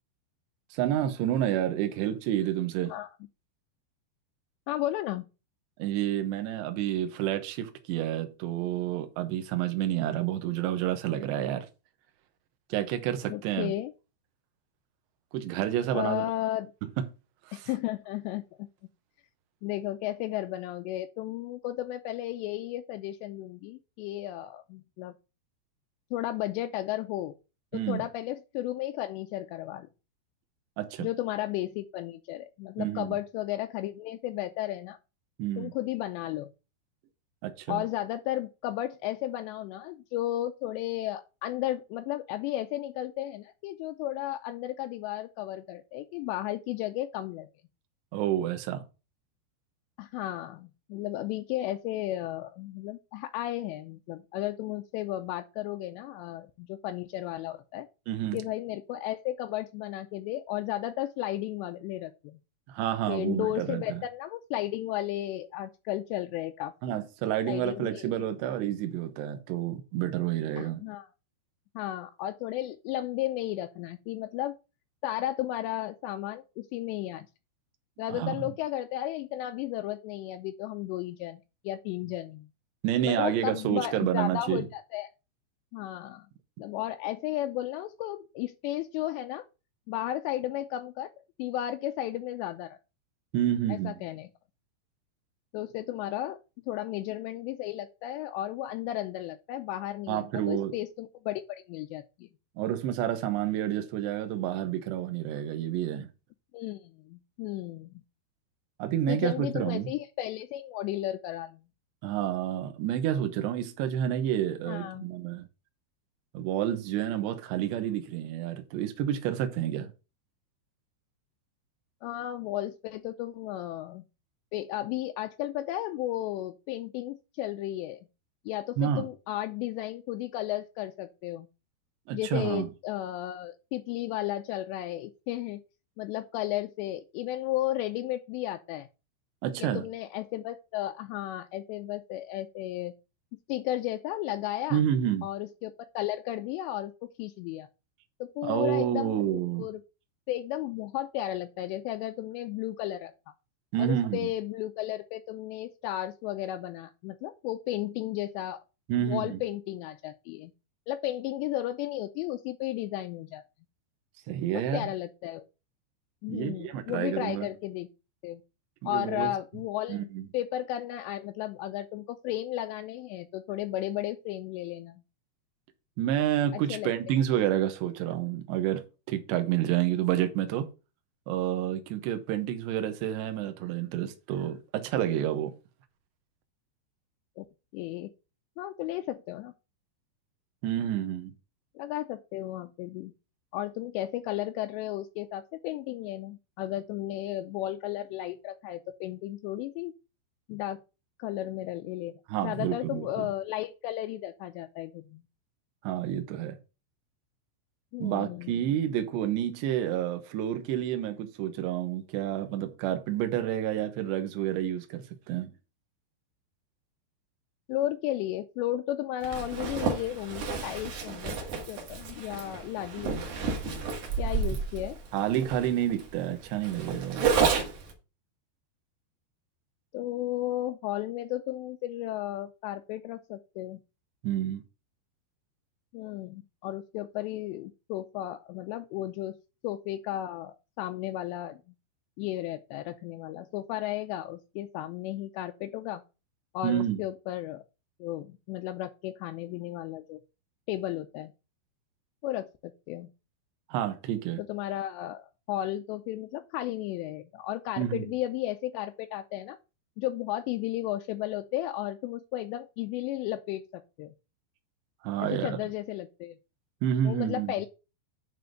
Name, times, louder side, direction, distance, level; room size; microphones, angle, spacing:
voice 1, 0.7-2.9 5.8-11.7 12.7-13.7 15.3-16.2 17.5-17.7 27.7-28.0 30.8-31.1 32.8-33.1 35.4-35.7 37.4-37.8 48.1-48.8 58.1-58.4 62.7-64.0 66.8-70.8 78.1-78.4 82.8-84.7 93.3-94.0 100.1-100.7 102.6-106.1 108.8-109.9 112.0-115.5 116.3-119.9 128.8-129.1 132.1-132.7 139.4-139.8 144.7-145.3 148.4-149.7 153.7-154.3 158.9-159.4 164.3-164.9 166.3-167.5 168.8-169.3 169.9-170.3 176.0-178.8 179.1-180.7 181.3-185.5 190.6-191.3 202.3-203.3 205.8-206.6 208.0-215.5 225.1-227.3 234.2-234.6 246.6-247.0 253.7-254.4 257.8-258.1 265.0-265.6 266.8-267.5, right 11 dB, 75° right, 3.0 m, -29 dB
voice 2, 4.7-5.3 13.3-13.9 15.9-16.7 17.5-18.7 19.6-25.1 26.1-27.3 27.7-29.9 31.0-35.0 35.6-36.5 37.7-47.5 50.0-57.9 58.3-62.4 63.1-67.0 67.4-68.1 70.6-71.1 71.8-74.6 75.0-77.3 78.0-82.5 83.0-85.1 85.7-86.3 86.6-89.5 89.9-91.1 91.4-92.8 93.7-94.3 95.5-96.4 96.7-102.3 106.5-108.0 109.1-111.6 114.7-115.1 122.0-124.1 124.5-128.0 128.5-131.5 132.1-135.6 136.0-138.9 139.6-142.9 143.5-144.8 145.2-147.7 148.2-149.8 150.3-153.1 153.8-158.6 159.0-160.5 160.9-163.4 164.5-165.4 166.2-167.9 168.2-168.4 168.9-175.0 176.5-177.2 187.4-187.5 187.7-188.1 188.6-189.5 191.8-193.1 193.5-199.9 200.5-200.8 201.2-205.2 207.9-208.5 217.7-223.4 224.2-225.0 229.9-233.8 235.9-239.3 239.6-241.6 242.2-246.0 246.5-247.6 248.0-250.2 250.7-251.3 252.2-253.1 254.4-259.6 260.0-264.1 265.2-266.4 267.0-267.7, left 14 dB, 85° left, 2.5 m, -34 dB
Zipper (clothing), 219.2-227.9, right 5 dB, 55° right, 2.2 m, -31 dB
9.4 x 3.6 x 6.3 m
omnidirectional pair, 5.5 m